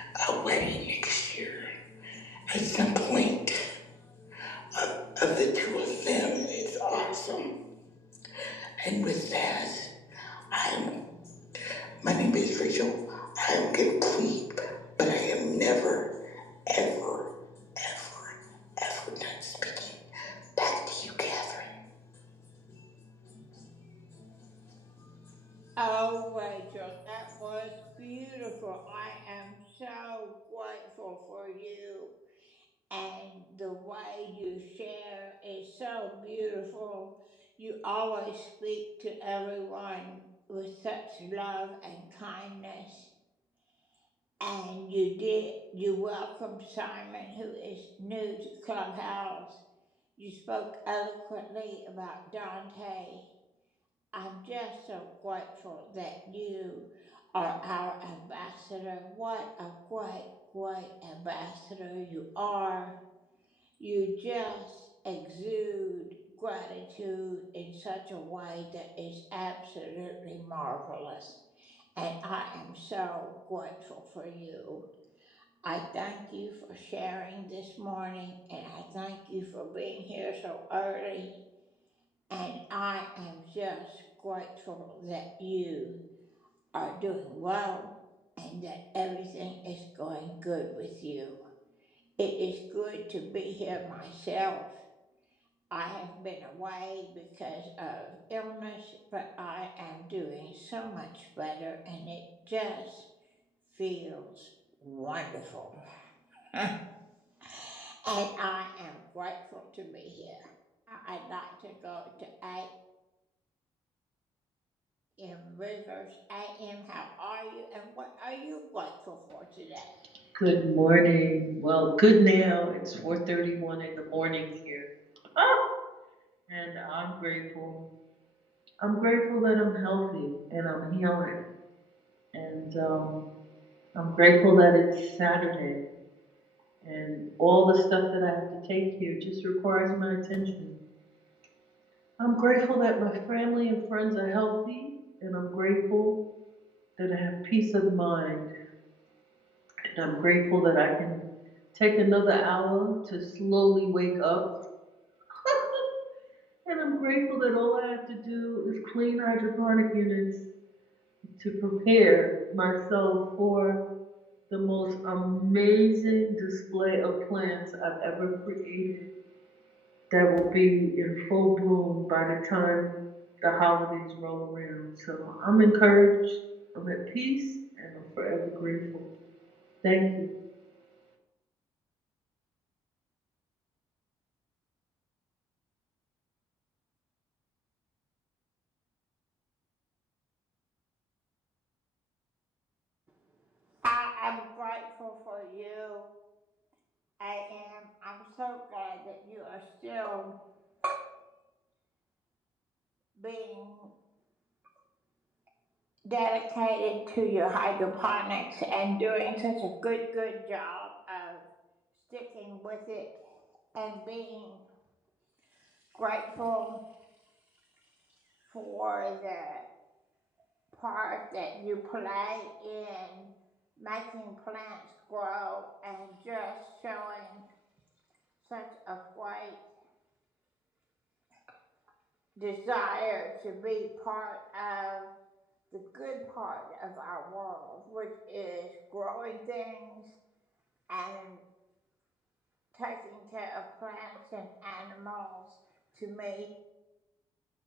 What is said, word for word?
a wedding next year. At some point of, of the two of them is awesome. And with that, I'm, my name is Rachel. I am complete, but I am never, ever, ever, ever done speaking. Back to you, Catherine. Oh, Rachel, that was beautiful. I am so grateful for you. And the way you share is so beautiful. You always speak to everyone with such love and kindness. And you did, you welcomed Simon, who is new to Clubhouse. You spoke eloquently about Dante. I'm just so grateful that you are our ambassador. What a great, great ambassador you are. You just exude gratitude in such a way that is absolutely marvelous. And I am so grateful for you. I thank you for sharing this morning, and I thank you for being here so early. And I am just grateful that you are doing well and that everything is going good with you. It is good to be here myself. I have been away because of illness, but I am doing so much better, and it just feels wonderful. And I am grateful to be here. I'd like to go to A M Rivers. A M, how are you, and what are you grateful for today? Good morning. Well, good now. It's four thirty-one in the morning here. Oh! And I'm grateful. I'm grateful that I'm healthy and I'm healing. And um, I'm grateful that it's Saturday. And all the stuff that I have to take here just requires my attention. I'm grateful that my family and friends are healthy. And I'm grateful that I have peace of mind. And I'm grateful that I can take another hour to slowly wake up. And I'm grateful that all I have to do is clean hydroponic units to prepare myself for the most amazing display of plants I've ever created that will be in full bloom by the time the holidays roll around. So I'm encouraged, I'm at peace, and I'm forever grateful. Thank you. I am grateful for you. I am. I'm so glad that you are still being dedicated to your hydroponics and doing such a good, good job of sticking with it and being grateful for the part that you play in making plants grow and just showing such a great desire to be part of the good part of our world, which is growing things and taking care of plants and animals. To me,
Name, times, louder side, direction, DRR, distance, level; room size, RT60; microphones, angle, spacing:
voice 1, 0.0-3.8 4.1-7.5 8.2-21.9 22.7-23.0 23.3-23.7 24.1-25.1 25.5-25.7, left 2 dB, 30° left, 0 dB, 1.5 m, -31 dB
voice 2, 25.8-32.1 32.4-32.7 32.9-40.2 40.5-43.1 44.4-49.6 50.2-53.3 54.1-60.2 60.5-62.9 63.6-66.1 66.4-74.8 75.2-81.3 82.3-85.9 86.7-87.9 88.4-91.5 91.9-94.8 95.7-103.1 103.7-104.5 104.8-106.7 107.4-110.5 110.9-112.7 115.2-120.4 193.8-196.0 197.2-200.3 200.8-201.0 203.2-203.9 206.0-211.4 212.1-213.4 213.7-214.6 215.5-216.8 218.5-219.7 220.8-223.3 223.8-227.4 228.5-229.6 231.5-231.6 232.4-235.1 235.7-240.1 240.9-241.4 242.7-245.6 245.9-246.5, right 2 dB, 20° right, 2 dB, 0.5 m, -38 dB
voice 3, 120.3-124.8 125.3-125.6 126.5-127.8 128.8-131.3 132.3-133.2 133.9-135.9 136.8-138.4 138.7-140.7 142.2-144.9 145.2-146.1 147.0-148.5 149.8-151.2 151.8-154.4 155.3-155.8 156.7-160.2 161.4-163.8 164.5-169.0 170.1-172.9 173.4-176.4 176.7-177.4 177.8-179.1 179.8-180.3, right 1 dB, 75° right, 3 dB, 1.6 m, -26 dB
8.7 x 7.0 x 2.3 m, 1.0 s
cardioid pair, 160°, 10 cm